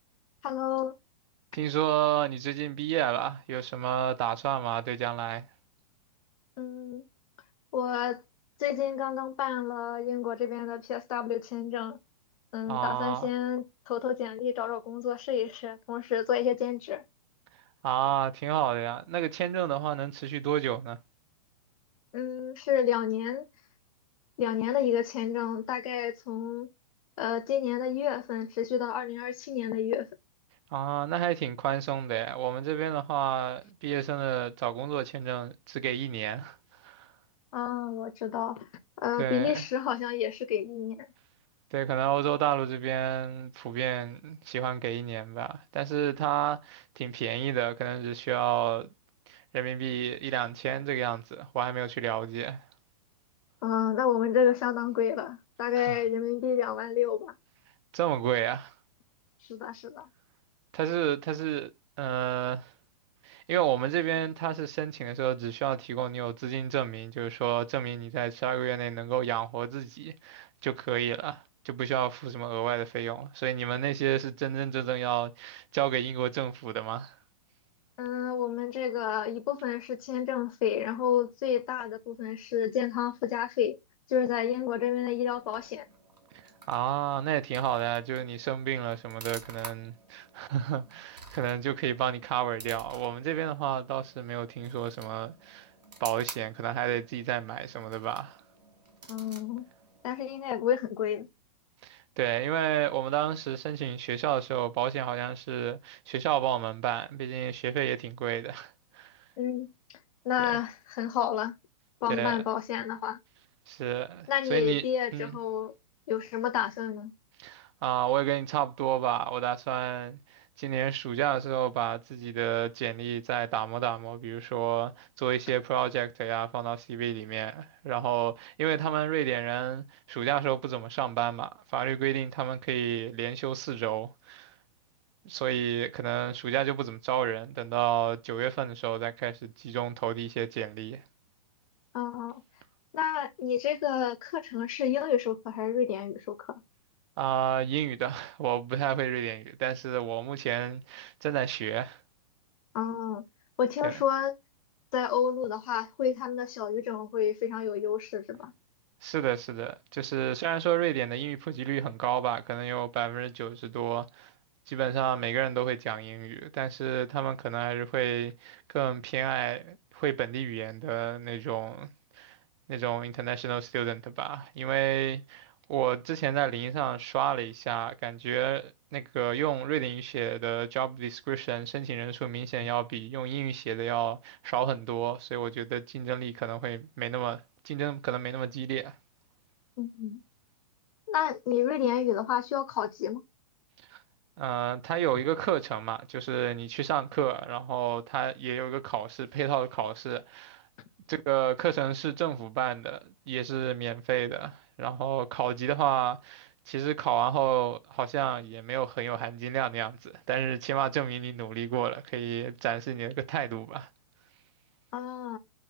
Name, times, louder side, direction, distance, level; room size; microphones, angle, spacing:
voice 1, 0.4-1.0 6.6-7.0 7.7-8.2 8.6-12.0 12.5-17.0 22.1-23.5 24.4-26.7 27.2-30.1 37.5-38.7 39.0-41.1 53.6-57.3 59.5-60.1 78.0-83.8 84.1-85.9 99.1-99.6 100.0-101.3 109.4-110.0 110.2-111.5 112.0-113.2 114.3-115.7 116.1-117.1 141.9-142.4 142.9-146.6 152.7-153.3 153.6-154.3 154.9-158.5 189.8-190.2 191.1-193.2 214.9-215.4, left 10 dB, 55° left, 0.5 m, -30 dB
voice 2, 1.5-5.4 12.7-13.3 17.8-21.0 30.7-36.6 36.8-37.1 39.2-39.6 41.7-48.9 49.3-52.6 55.8-56.0 57.9-58.7 60.7-61.7 62.0-62.7 63.2-77.1 86.7-95.7 96.0-98.4 101.8-109.1 110.4-110.5 112.1-112.4 113.7-114.8 115.1-115.4 117.4-134.5 135.2-141.0 147.2-152.0 153.8-153.9 159.0-164.3 164.7-171.9 172.2-172.4 172.7-188.9 193.9-194.0 194.4-200.6 201.1-213.9, right 12 dB, 45° right, 0.5 m, -31 dB
sound 1, 85.0-100.6, right 4 dB, 85° right, 1.2 m, -50 dB
4.3 x 2.4 x 4.2 m
hypercardioid pair, 115°, 21 cm